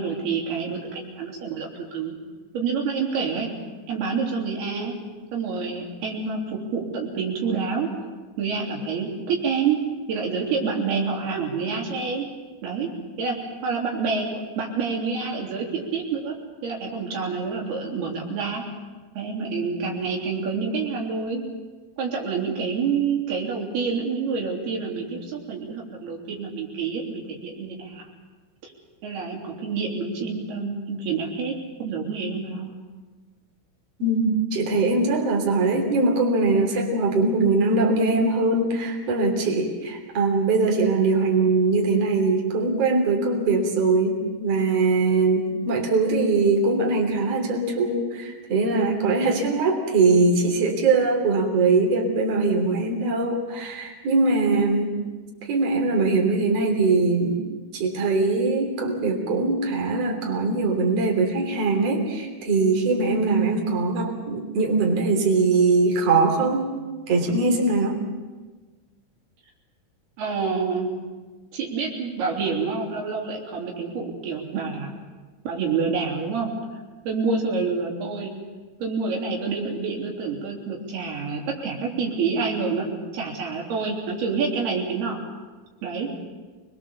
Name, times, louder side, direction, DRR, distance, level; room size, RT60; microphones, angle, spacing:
voice 1, 0.0-2.1 2.5-3.5 3.9-5.0 5.3-7.9 8.4-9.8 10.1-12.3 12.6-12.9 13.2-13.4 13.6-16.4 16.6-18.6 19.2-21.5 22.0-28.1 28.6-28.7 29.0-31.6 31.8-32.7 70.2-70.9 71.5-74.9 75.5-76.5 77.1-78.3 78.8-82.9 83.1-85.2 85.8-86.1, right 5 dB, 80° right, -1 dB, 5.4 m, -27 dB
voice 2, 34.0-54.9 55.4-57.4 57.7-66.7 67.1-68.0, right 3 dB, 40° right, 0 dB, 4.1 m, -21 dB
28.0 x 21.5 x 7.1 m, 1.3 s
omnidirectional pair, 4.5 m